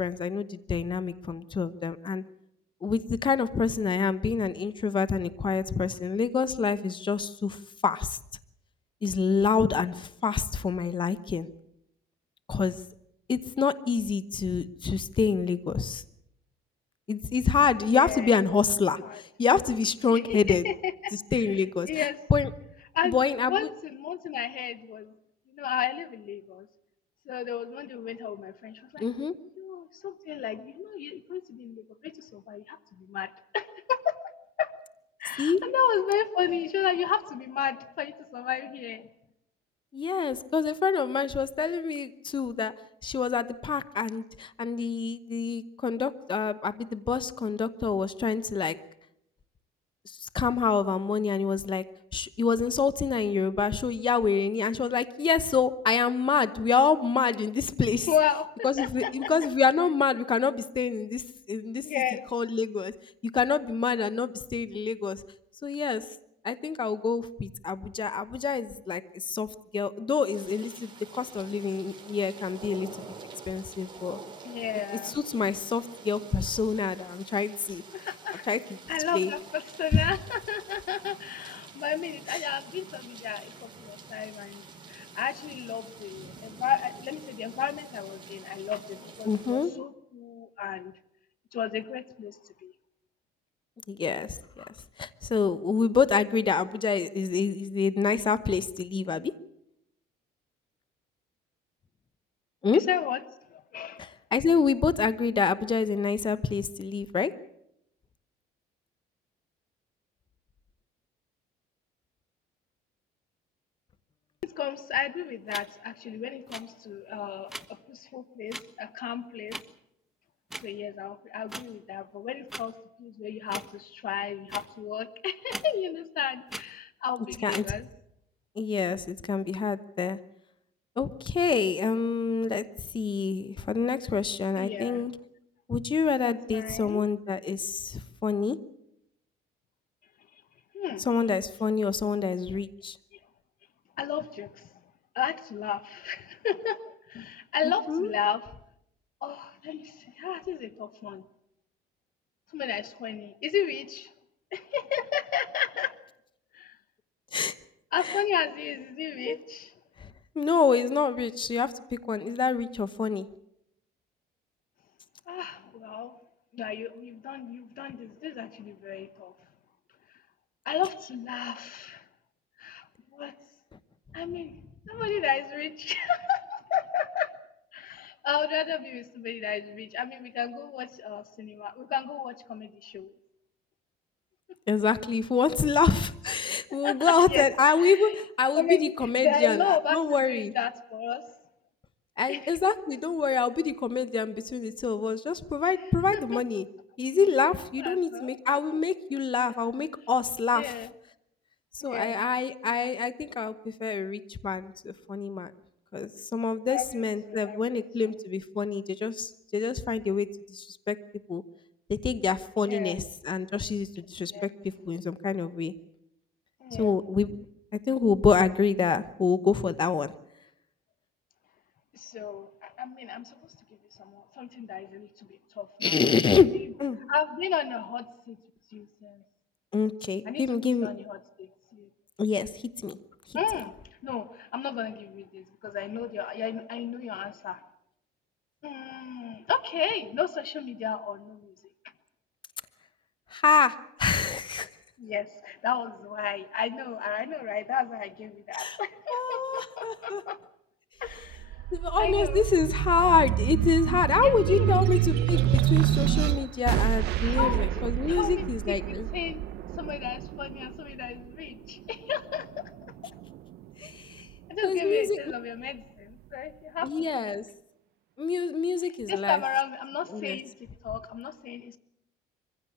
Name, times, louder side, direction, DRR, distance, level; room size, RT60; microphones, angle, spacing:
voice 1, 0.0-2.2 2.8-8.2 9.0-11.5 12.5-12.8 13.3-16.0 17.1-20.6 21.3-22.5 23.1-23.7 29.0-29.3 35.4-35.6 39.9-42.7 43.0-48.8 50.1-51.8 52.1-58.1 58.6-61.2 61.5-61.8 62.3-62.9 63.3-65.2 65.6-66.1 66.4-69.5 69.7-72.9 73.5-74.2 75.0-77.8 78.5-78.6 79.1-79.3 79.9-80.0 82.3-82.5 89.2-89.7 93.9-94.3 94.6-99.3 102.6-102.8 104.0-107.3 127.4-127.6 128.6-130.2 131.0-132.6 132.9-135.1 135.7-138.6 141.1-143.0 147.9-148.1 157.3-157.5 158.0-158.2 159.2-159.4 160.0-160.1 160.4-163.3 184.7-190.5 192.2-196.7 197.0-200.7 201.7-205.5 205.9-211.0 211.3-211.4 211.9-214.5 214.9-215.7 216.7-217.3 217.9-220.1 225.8-227.0 229.7-230.9 232.2-233.0 243.3-244.7 248.5-248.8 249.1-250.2 251.7-259.1 263.8-264.3 264.6-265.2 266.8-267.4 268.2-269.4 270.1-270.4, left 6 dB, 30° left, 14 dB, 1.0 m, -27 dB
voice 2, 17.8-18.3 19.0-19.2 20.1-22.2 22.9-23.2 23.5-25.1 25.5-26.7 27.3-29.1 29.6-34.2 34.6-34.7 35.2-39.1 58.1-59.5 61.8-62.3 74.4-75.2 77.9-78.5 78.9-90.9 91.5-92.7 102.7-103.2 103.5-104.1 114.4-119.6 120.6-122.7 123.0-127.9 134.6-135.0 136.2-137.0 140.7-141.1 143.1-143.2 144.0-144.7 145.1-146.8 147.1-148.4 149.2-151.3 152.5-154.1 154.5-156.0 156.5-156.8 157.9-159.7 165.3-166.2 166.5-169.3 170.7-172.0 172.6-172.9 173.1-173.3 174.1-174.5 174.9-177.3 177.7-183.1 186.7-187.5 187.8-188.1 188.5-188.8 189.2-191.2 192.3-192.8 196.1-196.4 197.8-198.4 200.5-200.9 201.8-202.2 206.7-208.1 212.7-213.0 214.2-214.5 216.6-217.0 221.9-223.6 224.0-225.9 227.1-228.4 228.7-229.2 230.3-230.4 230.8-231.9 233.3-233.8 234.0-237.6 238.6-241.5 245.0-250.4 251.0-251.6 252.0-252.4 254.2-254.8 257.2-257.8 258.1-259.4 259.8-263.1 264.5-266.9 267.2-267.3 268.8-270.5 270.8-271.8, left 10 dB, 55° left, 15 dB, 1.1 m, -32 dB
sound 1, 70.3-89.7, right 4 dB, 25° right, 5.1 m, -48 dB
sound 2, 115.5-115.6 116.5-116.6 117.5-117.7 118.5-118.6 119.5-119.6 120.5-120.7 121.5-121.7 122.5-122.6 123.5-123.7 124.5-124.7 125.5-125.7 126.5-126.6 127.5-127.7, right 1 dB, ahead, 1.3 m, -38 dB
sound 3, 251.1-261.9 262.4-263.5, right 13 dB, 75° right, 0.9 m, -27 dB
24.0 x 16.0 x 8.6 m, 0.78 s
cardioid pair, 110°, 17 cm